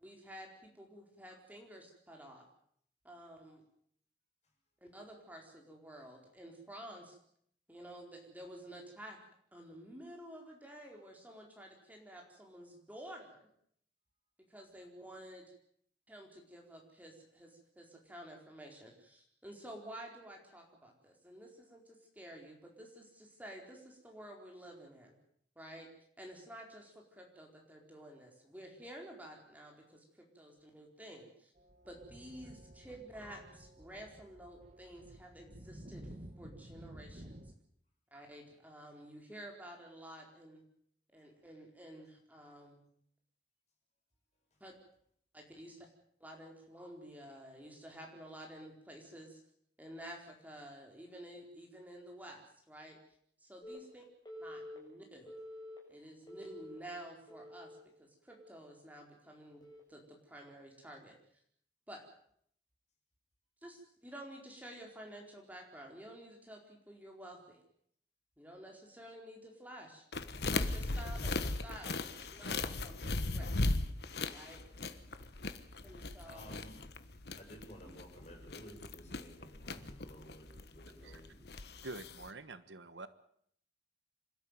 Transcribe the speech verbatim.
We've had people who've had fingers cut off um, in other parts of the world. In France, you know, th there was an attack on the middle of a day where someone tried to kidnap someone's daughter because they wanted him to give up his, his, his account information. And so why do I talk about this? And this isn't to scare you, but this is to say this is the world we're living in, right? And it's not just for crypto that they're doing this. We're hearing about it now because crypto is the new thing. But these kidnaps, ransom note things have existed for generations, right? Um, you hear about it a lot in, in, in, in um, like it used to happen a lot in Colombia, it used to happen a lot in places in Africa, even in, even in the West, right? So these things are not new. It is new now for us because crypto is now becoming the, the primary target. But just, you don't need to share your financial background. You don't need to tell people you're wealthy. You don't necessarily need to flash. Your style is your style. It's not something fresh, right? And so, um, I did want to welcome everyone. Good morning. I'm doing well.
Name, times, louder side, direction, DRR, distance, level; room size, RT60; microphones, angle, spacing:
voice 1, 0.0-2.5 3.0-3.6 4.8-7.1 7.7-9.2 9.5-13.5 14.5-15.5 16.1-25.1 25.6-25.9 26.2-31.5 31.9-36.1 36.4-37.4 38.1-40.6 41.1-42.8 44.6-44.7 45.3-45.9 46.2-49.4 49.8-53.0 53.4-54.1 54.4-55.3 55.9-57.7 58.0-59.6 59.9-61.1 61.9-62.0 63.6-67.6 68.4-70.1 70.5-73.7 74.3-74.6 75.8-76.7, right 1 dB, 10° right, 1 dB, 4.4 m, -51 dB
sound 1, 31.6-37.5, right 1 dB, 40° right, 1.9 m, -53 dB
Telephone, 53.6-53.8 54.2-54.8 55.3-55.8 56.3-56.8 57.3-57.8 58.3-58.6 59.6-59.8, left 1 dB, 25° left, 7.3 m, -49 dB
sound 2, 70.1-82.3, left 2 dB, 60° left, 1.3 m, -38 dB
voice 2, 76.2-76.8 77.4-81.4, equal, 40° left, 1 dB, 6.5 m, -54 dB
voice 3, 81.8-83.1, right 2 dB, 80° right, 13 dB, 1.4 m, -46 dB
27.0 x 13.0 x 9.4 m, 0.68 s
head